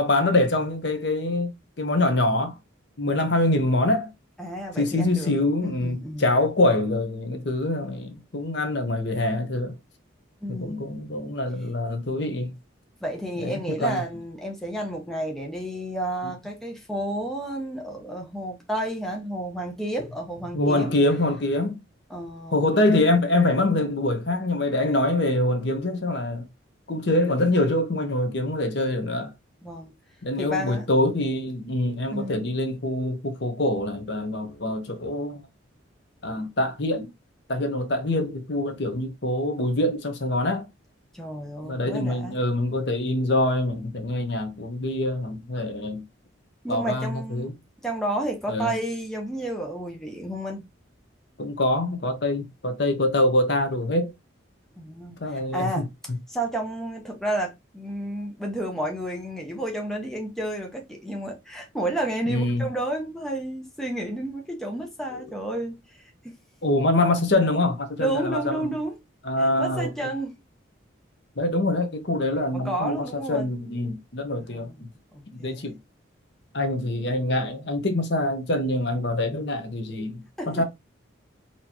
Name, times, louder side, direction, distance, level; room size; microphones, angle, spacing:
voice 1, 0.0-2.6 3.0-4.1 4.8-9.7 10.5-12.5 13.4-14.0 20.5-21.8 22.5-26.4 26.9-29.3 30.2-35.4 36.2-37.1 37.5-40.7 41.6-46.0 46.7-47.5 48.5-48.7 51.4-54.1 55.2-55.7 56.1-56.2 62.3-62.7 65.1-65.2 66.6-68.7 69.2-70.1 71.4-74.9 75.3-75.7 76.5-80.6, left 1 dB, 60° left, 0.9 m, -25 dB
voice 2, 4.4-5.3 5.6-6.3 10.4-11.0 13.0-21.0 22.1-22.7 29.6-29.9 30.4-30.9 32.1-32.5 41.1-42.4 46.6-47.5 47.8-50.6 54.8-55.9 56.3-65.8 66.2-66.4 68.0-69.0 69.4-70.4 72.5-73.5 74.3-74.9 75.1-75.7 80.4-80.6, right 1 dB, ahead, 0.8 m, -31 dB
4.2 x 3.0 x 2.8 m
head